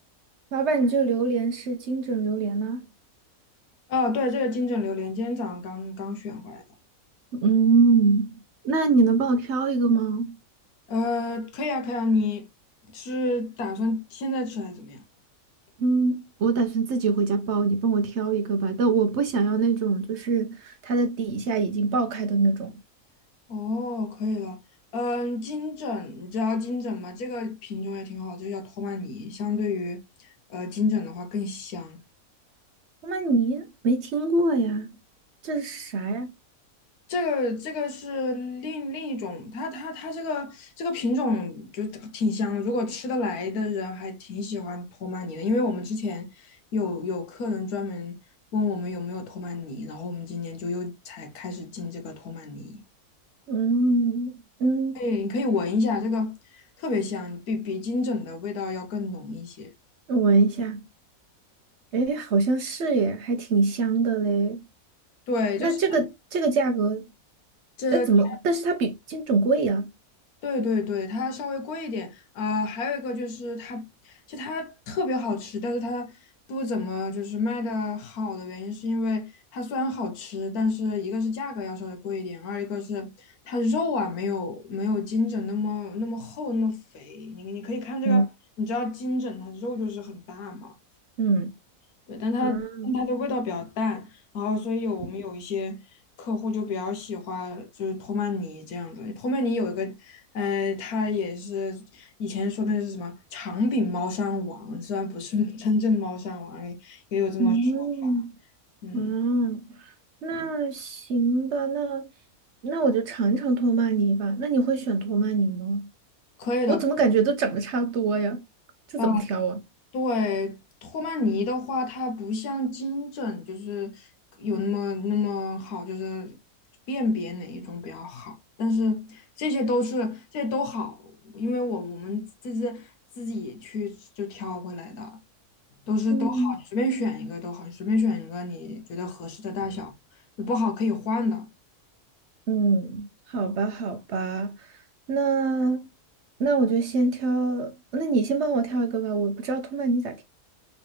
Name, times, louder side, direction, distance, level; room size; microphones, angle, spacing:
voice 1, 0.5-2.9 7.3-8.3 8.6-10.3 15.8-22.8 33.0-34.9 35.4-36.3 53.5-55.0 60.1-60.9 61.9-64.6 65.6-67.1 67.9-69.9 88.0-88.2 91.2-91.5 92.4-93.0 107.4-108.3 108.9-109.9 110.2-112.0 112.6-115.9 116.7-118.4 118.9-119.6 136.1-136.5 142.5-144.7 145.1-145.9 146.4-150.2, right 4 dB, 60° right, 0.7 m, -24 dB
voice 2, 3.9-6.6 10.9-12.5 12.9-15.0 23.5-24.6 24.9-30.0 30.5-32.0 37.1-48.2 48.5-52.8 55.0-56.4 56.8-59.7 65.3-65.8 67.8-68.4 70.4-76.1 76.5-83.1 83.5-88.3 88.6-90.7 92.1-92.6 92.8-95.8 96.2-107.6 108.8-109.1 116.4-116.8 119.0-119.2 119.9-124.1 124.4-126.4 126.9-132.9 133.2-135.2 135.9-139.9 140.4-141.5, left 3 dB, 90° left, 1.3 m, -29 dB
3.1 x 3.1 x 3.0 m
omnidirectional pair, 1.6 m